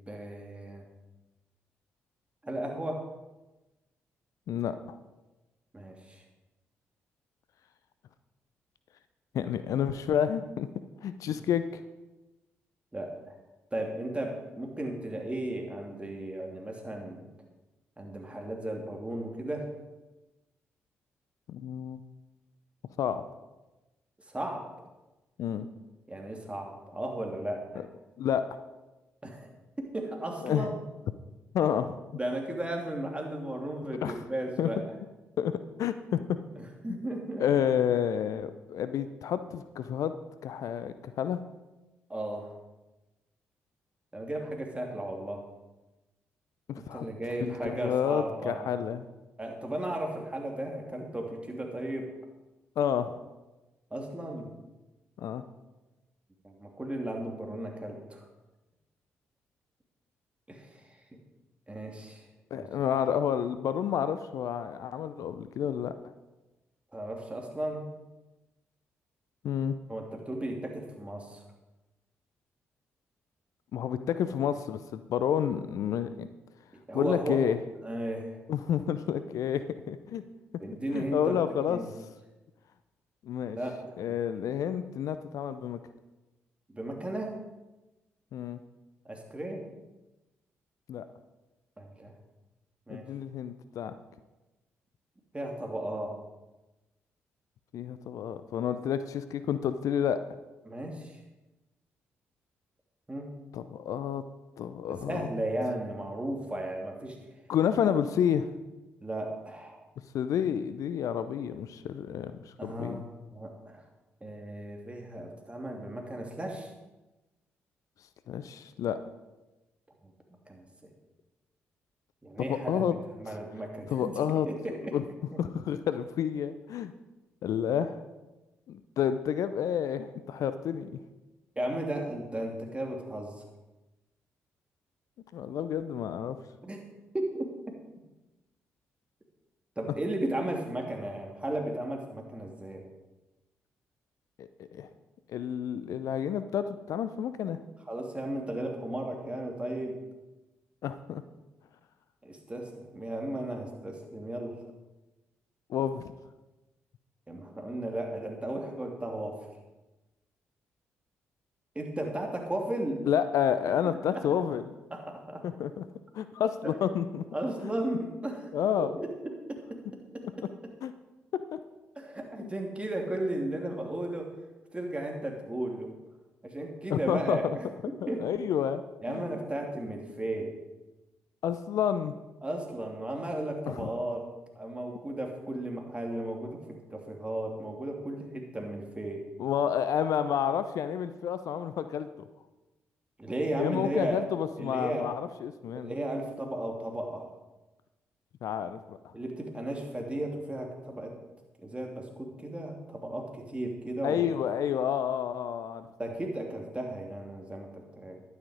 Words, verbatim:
ب... القهوة. لا. ماشي. يعني انا مش فاهم. تشيز كيك. لا. طيب انت ممكن تلاقيه عند يعني مثلا عند محلات زي البارون وكده. مم، صعب. صعب. مم. يعني ايه صعب، اه ولا لا؟ لا. اصلا. ده انا كده اعمل محل البارون في الباس بقى. آه، بيتحط في الكافيهات كح... كحالة. اه. انا جايب حاجة سهلة والله. انت اللي بيتحط في جايب حاجة الكافيهات صعبة. كحالة. أه، طب انا اعرف الحالة ده اكلته قبل كده طيب. اه. اصلا. اه. ما كل اللي عنده بارون اكلته. ماشي. ما أعرف- هو البارون ما اعرفش هو عمله قبل كده ولا لا. متعرفش اصلا. مم. هو انت بتقول بيتاكل في مصر. ما هو بيتاكل في مصر بس البارون م... هو بقول لك هو ايه. ايه. بقول لك ايه. اديني انت اقولها وتديني. وخلاص. ماشي، لا. آه، الهنت انها بتتعمل بمكنه. بمكنة. مم. ايس كريم. لا. لا. اديني ماشي. الهنت بتاعك. فيها طبقات. فيها طبقات وانا قلت لك تشيز كيك وانت قلت لي لا. ماشي. مم. طبقات سهلة طبقات. يعني معروفة يعني ما فيش. كنافه نابلسية. لا. بس دي دي عربية مش شر... مش غربية. اه. آه، فيها بتتعمل بمكنة سلاش. سلاش لا. بتتعمل بمكنة ازاي؟ يعني ايه حاجة طبقات بتتعمل بمكنة؟ طبقات. غربية. لا. انت انت جايب ايه، انت حيرتني. يا عم ده انت انت كده بتهزر. والله بجد ما اعرفش. طب ايه اللي بيتعمل في مكنة يعني حالة بيتعمل في مكنة ازاي؟ ال- العجينة بتاعته بتتعمل في مكنة. خلاص يا عم انت غالب حمارك يعني طيب. استسلم يا عم انا هستسلم يلا. وافل. يا ما احنا قلنا لا ده انت اول حاجة قلتها وافل. انت بتاعتك وافل. لا انا بتاعتي وافل. اصلا. اصلا. اه. عشان كده كل اللي انا بقوله بترجع انت تقوله. عشان كده بقى. ايوه. يا عم انا بتاعتي ملفيه. اصلا. اصلا وعمال اقول لك طبقات موجوده في كل محل موجوده في الكافيهات موجوده في كل حته ملفيه. ما انا ما اعرفش يعني ايه بالفئة اصلا، عمري ما اكلته. اللي هي يا يا عم اما اللي ممكن اكلته هي بس اللي ما ما هي اعرفش اسمه اللي يعني. هي الف طبقه وطبقه. مش عارف بقى. اللي بتبقى ناشفه ديت وفيها طبقه زي البسكوت كده طبقات كتير كده و... ايوه ايوه اه اه اه عارف. اكيد اكلتها يعني زي ما اكلتها.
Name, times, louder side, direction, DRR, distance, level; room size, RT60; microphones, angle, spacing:
voice 1, 0.1-0.8 2.4-3.0 5.7-6.2 11.3-11.4 12.9-13.4 13.7-17.2 18.0-19.7 24.3-24.7 26.1-27.8 29.2-29.5 29.8-30.7 32.1-34.8 36.6-37.6 42.1-42.5 44.1-45.4 46.8-48.7 49.4-52.1 53.9-54.5 56.4-58.3 60.5-61.0 61.7-62.3 62.5-62.7 66.9-67.9 69.9-71.4 76.9-77.4 77.8-78.4 80.6-81.4 81.7-81.9 83.5-84.2 86.7-87.4 89.0-89.6 91.8-92.1 92.9-93.1 95.3-96.2 100.6-101.2 103.1-103.3 104.9-107.2 109.0-109.8 112.6-113.0 113.3-113.8 114.2-116.7 120.0-120.1 120.5-120.9 122.2-124.2 124.4-125.0 125.3-125.4 131.6-133.5 136.6-136.8 137.1-137.5 139.8-142.8 147.9-150.0 152.2-154.6 157.3-159.4 161.7-163.0 163.8-164.2 164.9-165.4 166.6-166.8 167.3-168.5 168.8-169.8 170.1-170.7 172.0-174.3 174.7-175.9 176.4-178.3 179.0-180.5 182.4-184.3 184.5-189.2 193.2-194.3 194.6-195.1 195.7-197.3 199.1-201.2 201.6-204.2 206.0-208.2, right 1 dB, 20° right, 1 dB, 2.9 m, -35 dB
voice 2, 9.3-10.7 11.0-11.8 21.5-22.0 23.0-23.2 25.4-25.7 28.2-28.4 30.4-30.7 31.5-32.0 34.0-34.2 34.6-34.7 35.4-36.4 37.4-40.1 40.4-41.4 46.7-47.1 47.4-49.0 52.8-53.2 55.2-55.4 62.5-65.9 69.4-69.8 73.7-76.3 76.9-77.6 78.5-80.2 80.9-81.8 83.2-83.6 84.0-85.8 88.3-88.6 90.9-91.0 92.9-94.0 97.7-100.2 103.5-104.2 104.6-105.3 107.5-108.5 110.1-112.3 112.6-113.0 118.3-119.0 122.5-122.9 123.9-124.5 124.9-125.0 125.4-126.9 127.4-128.0 128.7-131.0 135.3-136.4 144.4-144.9 145.3-147.6 150.8-151.2 155.7-156.0 163.0-164.7 165.4-165.8 166.1-167.2 167.6-167.7 168.5-168.9 170.8-170.9 171.3-171.6 172.4-172.5 176.9-177.4 178.0-178.8 179.1-179.2 181.4-182.2 189.4-192.1 193.6-195.9 198.4-199.0 204.0-205.9, left 9 dB, 60° left, 12 dB, 0.6 m, -30 dB
11.5 x 9.5 x 5.0 m, 1.1 s
hypercardioid pair, 40°, 6 cm